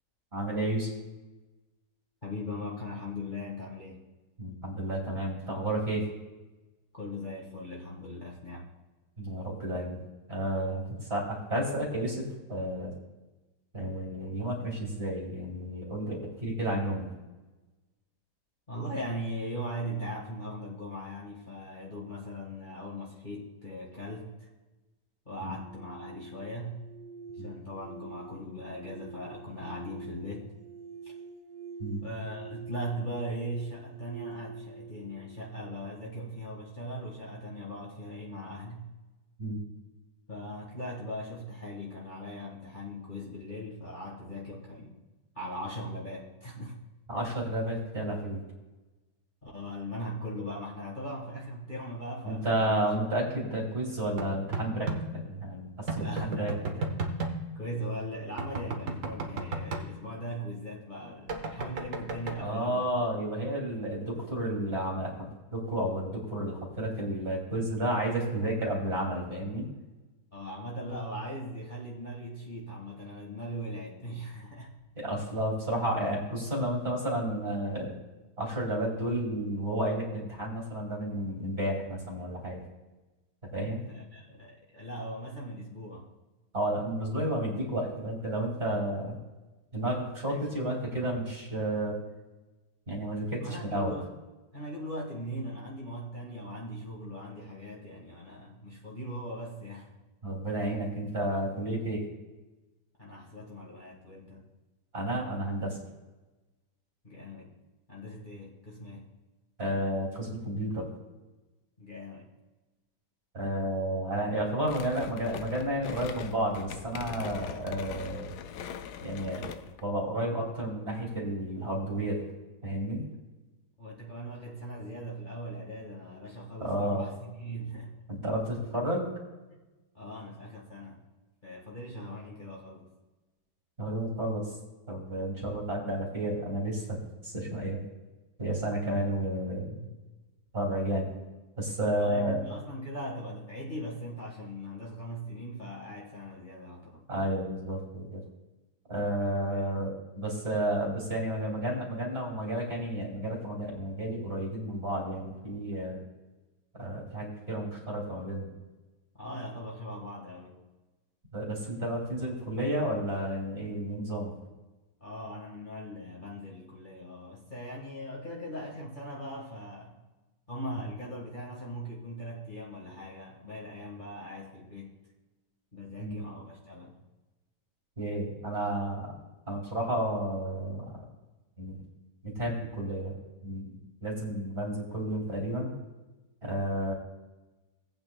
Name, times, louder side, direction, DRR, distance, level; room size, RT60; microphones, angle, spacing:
voice 1, 0.3-0.9 4.4-6.0 9.2-10.0 10.3-12.9 13.7-17.1 25.4-25.6 27.4-27.5 31.8-32.0 39.4-39.6 47.1-48.4 52.2-54.9 55.1-56.5 56.8-56.9 62.4-69.7 75.0-77.9 78.4-82.6 83.5-83.9 86.5-89.2 89.7-92.0 92.9-94.0 100.2-102.0 104.9-105.8 109.6-110.9 113.3-118.3 119.0-119.5 119.8-122.2 122.6-123.1 126.6-127.0 128.1-129.1 133.8-134.4 134.9-137.0 137.2-137.8 138.4-139.9 140.5-141.1 141.6-142.4 147.1-148.2 148.9-156.0 156.7-158.6 161.3-164.3 176.0-176.2 178.0-179.1 179.5-181.0 181.6-181.8 182.2-185.7 186.4-186.9, right 1 dB, 35° right, -2 dB, 2.8 m, -31 dB
voice 2, 2.2-4.0 6.9-8.7 18.7-24.5 25.2-26.8 27.3-30.5 31.0-31.1 32.0-38.8 40.3-45.0 45.3-46.7 49.4-52.8 55.9-56.6 57.5-62.9 70.3-74.7 83.9-86.0 90.3-90.6 93.4-94.1 94.5-100.0 103.0-104.4 107.0-107.5 107.9-109.0 111.8-112.3 123.8-128.0 129.5-129.6 129.9-131.1 131.4-132.9 142.0-147.1 149.5-149.8 159.1-160.6 165.0-170.0 170.5-175.0 175.7-177.0, equal, 30° left, -4 dB, 1.7 m, -39 dB
sound 1, 25.5-36.5, right 4 dB, 70° right, 1.2 m, -47 dB
sound 2, 54.2-55.0 55.9-57.4 58.4-59.8 61.3-62.4, right 3 dB, 50° right, 1.4 m, -33 dB
sound 3, 114.6-119.8, left 8 dB, 75° left, 1.2 m, -41 dB
18.0 x 8.8 x 2.2 m, 1.1 s
omnidirectional pair, 1.8 m